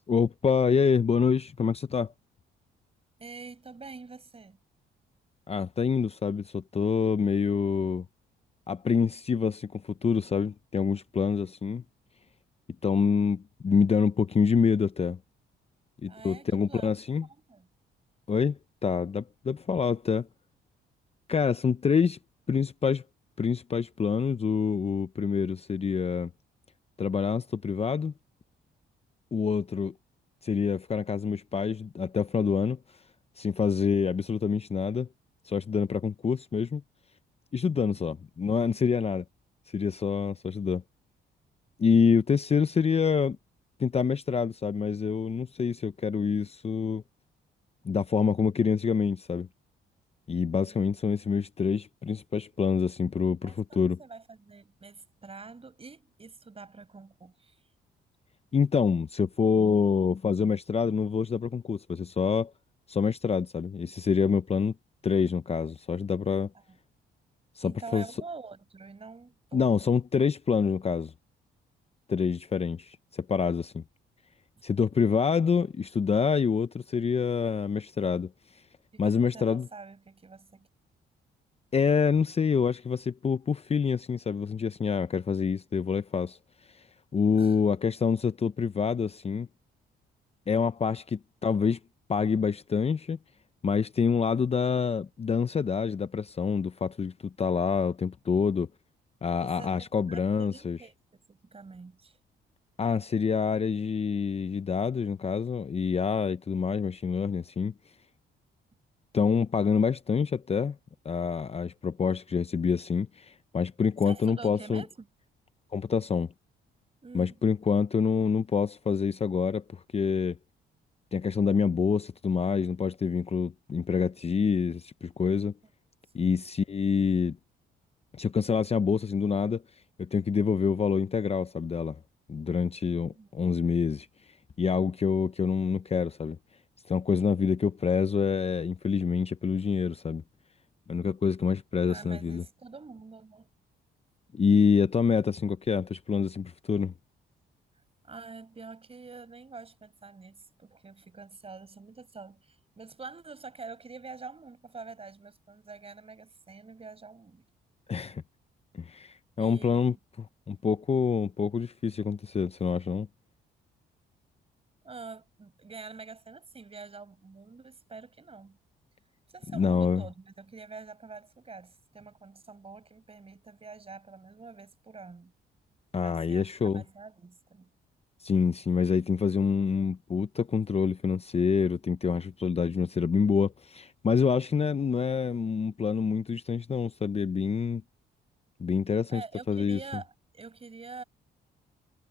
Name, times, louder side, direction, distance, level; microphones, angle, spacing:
voice 1, 0.1-2.1 5.5-8.0 8.7-11.8 12.8-15.2 16.0-17.3 18.3-20.3 21.3-22.2 22.5-23.0 23.4-26.3 27.0-28.1 29.3-29.9 30.4-32.8 33.4-35.1 35.4-36.8 37.5-39.2 39.7-40.8 41.8-43.4 43.8-47.0 47.8-49.5 50.3-54.0 58.5-62.5 62.9-64.7 65.0-66.5 67.6-68.0 69.5-71.1 72.1-73.8 74.6-78.3 79.0-79.7 81.7-86.4 87.1-89.5 90.5-91.8 92.1-93.2 93.6-98.7 99.2-100.8 102.8-107.7 109.1-110.8 111.0-114.8 115.7-116.3 117.1-120.4 121.1-125.5 126.1-127.4 128.2-129.6 130.0-132.0 132.3-134.1 134.6-136.4 136.9-140.2 140.9-142.4 144.3-146.9 157.9-158.2 158.8-159.9 160.5-163.1 169.5-170.0 175.9-176.8 178.2-187.8 188.6-189.2 189.5-189.8, left 6 dB, 30° left, 0.7 m, -26 dB
voice 2, 3.2-4.6 16.1-17.0 17.5-17.7 37.7-38.0 50.6-50.8 53.4-57.6 66.7-66.8 67.6-69.7 78.9-80.7 87.3-87.6 99.4-102.2 114.0-115.1 117.0-117.4 126.2-126.4 133.1-133.5 141.9-143.5 148.0-157.4 159.4-160.0 164.8-168.6 169.3-175.3 176.0-177.7 189.1-191.0, right 4 dB, 30° right, 6.4 m, -46 dB
cardioid pair, 90°, 20 cm